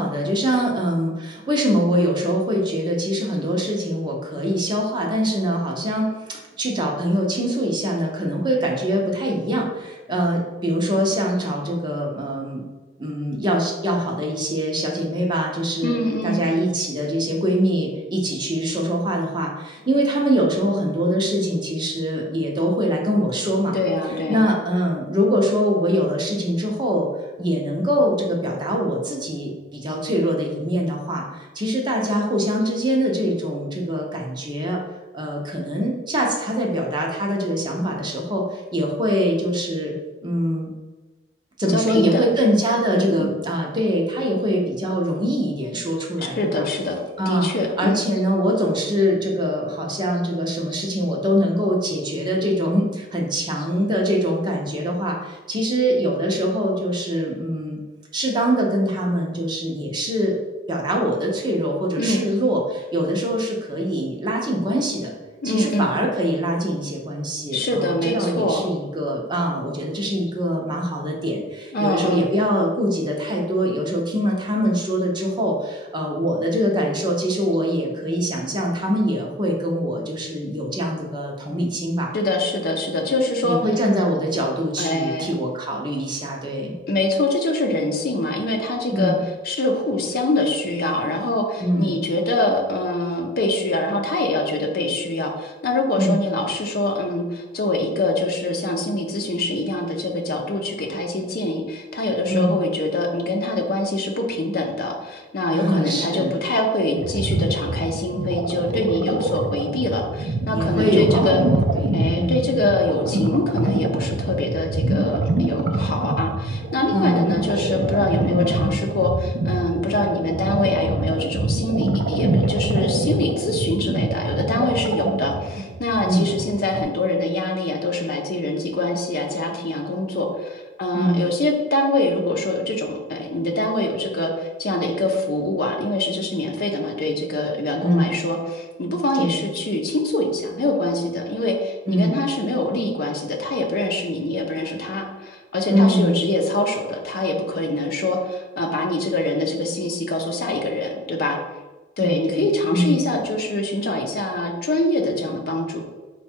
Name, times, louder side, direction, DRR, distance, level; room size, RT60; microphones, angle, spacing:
voice 1, 0.0-12.6 13.0-16.0 16.2-23.8 24.3-27.1 27.4-34.8 35.1-39.9 40.2-40.7 41.6-46.7 47.2-47.5 47.8-57.8 58.1-60.3 60.7-65.1 65.4-82.1 83.4-86.7 88.9-89.2 91.6-91.9 95.9-96.2 102.3-102.6 105.5-106.4 110.5-112.5 116.9-118.5 126.0-126.3 130.9-131.2 137.8-138.1 139.2-139.4 141.9-142.2 145.7-146.1 152.0-153.0, equal, 25° right, 0 dB, 0.7 m, -23 dB
voice 2, 15.8-16.5 23.7-24.4 41.6-42.3 42.9-43.3 46.2-46.9 47.2-48.0 53.6-53.7 62.0-62.2 65.4-65.9 67.5-68.7 71.7-72.2 82.1-83.8 84.8-85.3 86.9-111.4 111.9-151.4 152.0-155.9, left 2 dB, 60° left, 3 dB, 0.6 m, -24 dB
sound 1, 107.0-126.8, right 2 dB, 70° right, 0.4 m, -24 dB
4.6 x 2.3 x 4.3 m, 1.2 s
head